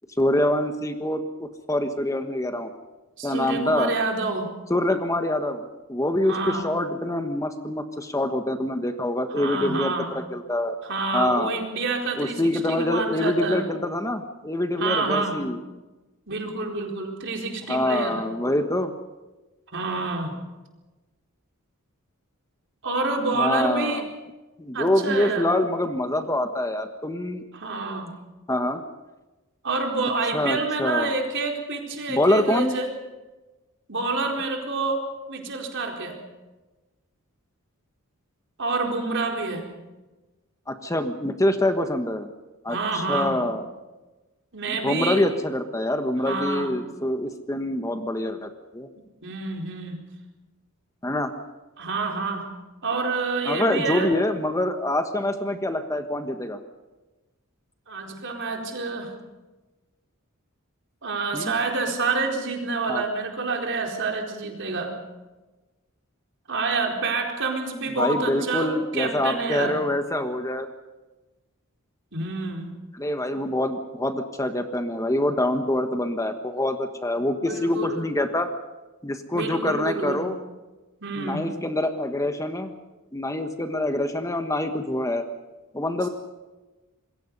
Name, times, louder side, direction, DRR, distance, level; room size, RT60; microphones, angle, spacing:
voice 1, 0.2-2.7 3.2-3.9 4.7-10.7 11.1-11.5 12.2-15.6 17.7-18.9 23.3-24.1 24.6-27.4 28.5-28.8 30.3-31.1 32.1-32.7 40.7-42.3 42.6-43.6 44.7-48.9 51.0-51.3 53.4-56.6 61.3-61.5 62.9-63.0 67.9-70.7 73.0-78.5 79.0-80.4 81.2-82.7 83.1-85.2 85.7-86.1, left 1 dB, 15° left, 7 dB, 1.3 m, -25 dB
voice 2, 3.2-4.5 6.3-6.6 9.3-10.2 10.8-13.7 14.8-15.4 16.3-18.2 19.7-20.3 22.8-24.1 24.7-25.5 27.5-28.1 29.6-32.9 33.9-35.0 35.3-36.2 38.6-39.7 42.7-43.4 44.5-45.2 46.2-46.7 49.2-50.0 51.8-52.5 52.8-54.1 57.9-59.1 61.0-64.9 66.5-69.8 72.1-72.8 77.4-78.0 79.3-80.2 81.0-81.4, right 3 dB, 60° right, 1 dB, 4.4 m, -28 dB
26.5 x 22.0 x 5.5 m, 1.1 s
head